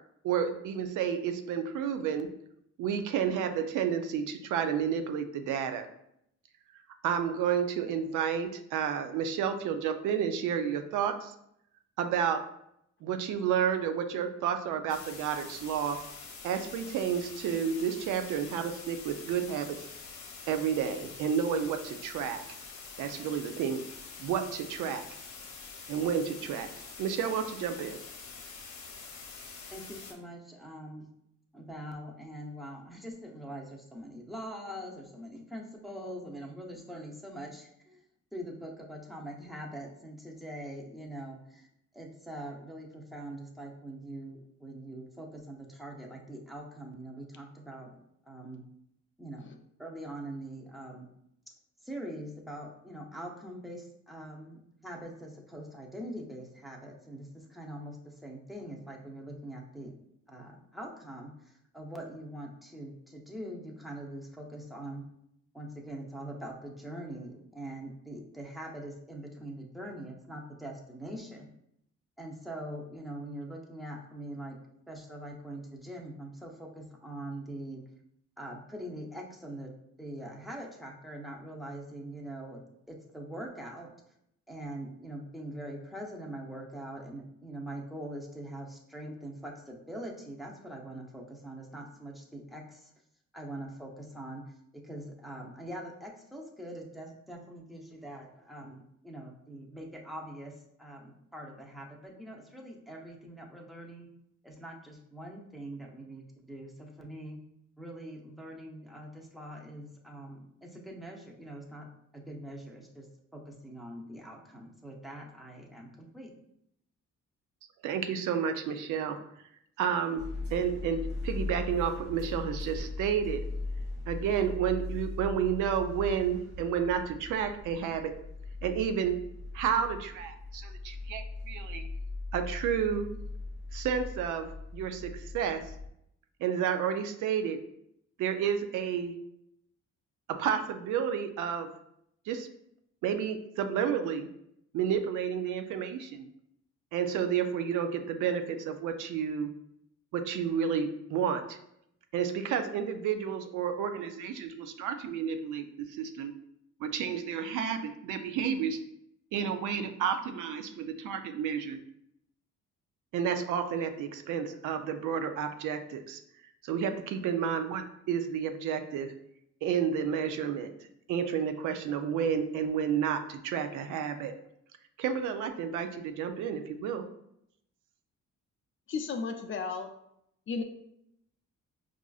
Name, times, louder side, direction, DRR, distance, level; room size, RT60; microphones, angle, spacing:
voice 1, 0.2-2.3 2.8-5.9 7.0-11.3 12.0-12.4 13.0-16.0 16.4-19.8 20.5-22.4 23.0-23.8 24.2-25.1 25.9-26.7 27.0-28.0 117.8-119.2 119.8-120.2 120.5-123.4 124.1-128.1 128.6-129.2 129.5-131.9 132.3-133.1 133.7-135.6 136.4-137.6 138.2-139.1 140.3-141.7 142.3-142.5 143.0-144.3 144.7-146.3 146.9-149.5 150.1-151.6 152.1-156.3 156.8-158.8 159.3-161.8 163.1-166.2 166.6-169.1 169.6-170.7 171.1-174.3 175.0-177.0, right 8 dB, 85° right, 8 dB, 0.5 m, -31 dB
sound 1, 14.9-30.1, left 5 dB, 75° left, 0.8 m, -46 dB
voice 2, 29.7-31.1 31.5-38.0 38.3-41.7 41.9-47.9 48.2-48.6 49.2-49.5 49.8-51.1 51.8-59.9 60.3-65.0 65.5-71.5 72.2-74.6 74.9-77.8 78.4-79.7 80.0-82.6 82.9-83.9 84.5-92.9 93.3-94.4 94.7-104.1 104.4-107.4 107.8-111.9 112.1-113.1 113.3-116.3, right 1 dB, ahead, -1 dB, 0.7 m, -43 dB
sound 2, 120.2-135.9, left 3 dB, 35° right, 1.1 m, -39 dB
voice 3, 178.9-179.9 180.5-180.6, left 5 dB, 40° left, 5 dB, 0.4 m, -33 dB
4.8 x 2.5 x 2.3 m, 0.75 s
cardioid pair, 90°, 30 cm